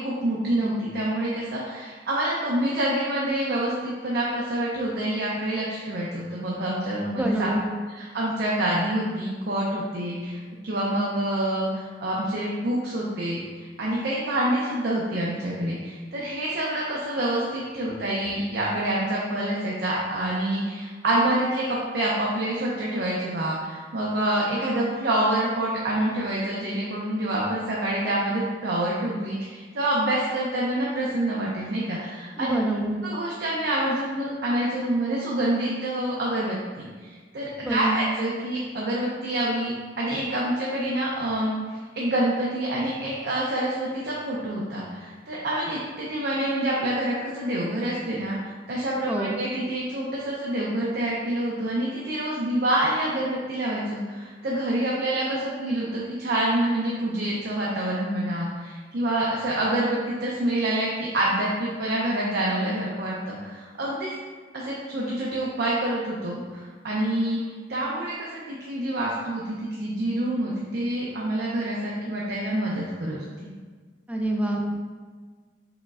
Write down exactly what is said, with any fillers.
खूप मोठी नव्हती. त्यामुळे कसं आम्हाला कमी जागेमध्ये व्यवस्थितपणा कसं ठेवता येईल याकडे लक्ष ठेवायचं होतं. मग आमच्या रूममध्ये बरोबर. सांगतो, आमच्या गादी होती, कॉट होते किंवा मग अ, आमचे बुक्स होते आणि काही भांडीसुद्धा होती आमच्याकडे. तर हे सगळं कसं व्यवस्थित ठेवता येईल याकडे आमचा कल असायचा आणि अलमारीतले कप्पे आपापले स्वच्छ ठेवायचे बा. मग अ, एखादं फ्लॉवर पॉट आणून ठेवायचं जेणेकरून जेव्हा आपण सकाळी त्यामध्ये फ्लॉवर ठेवतील, तेव्हा अभ्यास करताना ना प्रसन्न वाटेल, नाही का? आणि बरोबर, एक गोष्ट आम्ही आवर्जून आणायचो रूममध्ये सुगंधित अ, अगरबत्ती. तर काय बरोबर. व्हायचं, की अगरबत्ती लावली आणि एक आमच्याकडे ना अ, एक गणपती आणि एक अ, सरस्वतीचा फोटो होता. तर आम्ही नित्यनेमाने म्हणजे आपल्या घरात कसं देवघर असते ना, हो. तशाप्रमाणे तिथे एक छोटंसं असं देवघर तयार केलं होतं आणि तिथे रोज दिवा आणि अगरबत्ती लावायचो. तर घरी आपल्याला कसं फील होतं, की छान म्हणजे पूजेचं वातावरण म्हणा किंवा असं अगरबत्तीचा स्मेल आला, की आध्यात्मिकपणा घरात जाणवल्यासारखं वाटतं. अगदीच असे छोटे-छोटे उपाय करत होतो आणि त्यामुळे कसं तिथली जी वास्तू होती, तिथली जी रूम होती, ते आम्हाला घरासारखी वाटायला मदत करत होती. अरे वाह!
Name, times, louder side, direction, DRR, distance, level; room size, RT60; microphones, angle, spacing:
voice 1, 0.0-7.5 7.9-32.5 33.0-41.6 42.0-48.4 48.7-64.1 64.5-73.2, right 1 dB, 65° right, -5 dB, 0.5 m, -27 dB
voice 2, 7.2-7.6 32.4-33.0 37.6-38.1 49.0-49.4 74.1-74.8, right 1 dB, 10° right, 0 dB, 0.4 m, -26 dB
4.8 x 3.1 x 2.4 m, 1.5 s
head